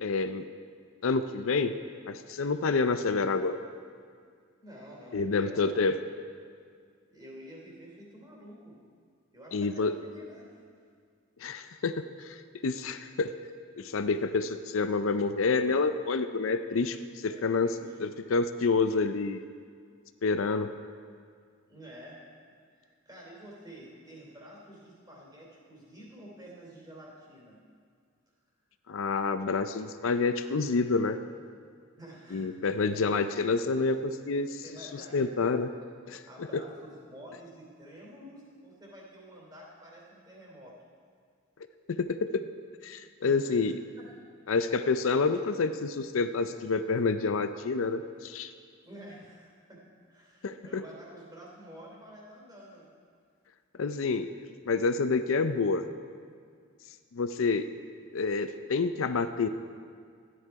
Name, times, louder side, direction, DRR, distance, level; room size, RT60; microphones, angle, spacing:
voice 1, 0.0-0.5 1.0-1.8 2.1-3.6 5.1-6.0 9.5-10.0 11.4-12.4 12.6-13.3 13.8-17.7 18.0-19.4 20.2-20.7 28.9-31.2 32.3-34.6 34.9-35.7 36.1-36.2 41.9-42.4 42.8-43.8 44.5-48.5 50.4-50.8 53.8-54.3 54.7-55.8 57.1-57.7 58.1-59.5, left 4 dB, 70° left, 10 dB, 0.5 m, -28 dB
voice 2, 4.6-5.8 7.1-8.8 9.3-10.6 17.3-17.9 21.7-22.2 22.7-27.6 32.0-33.1 34.4-35.4 36.3-40.7 43.2-43.7 44.0-44.1 48.8-52.9, right 1 dB, 20° right, -3 dB, 2.9 m, -49 dB
14.0 x 9.8 x 4.7 m, 2.2 s
head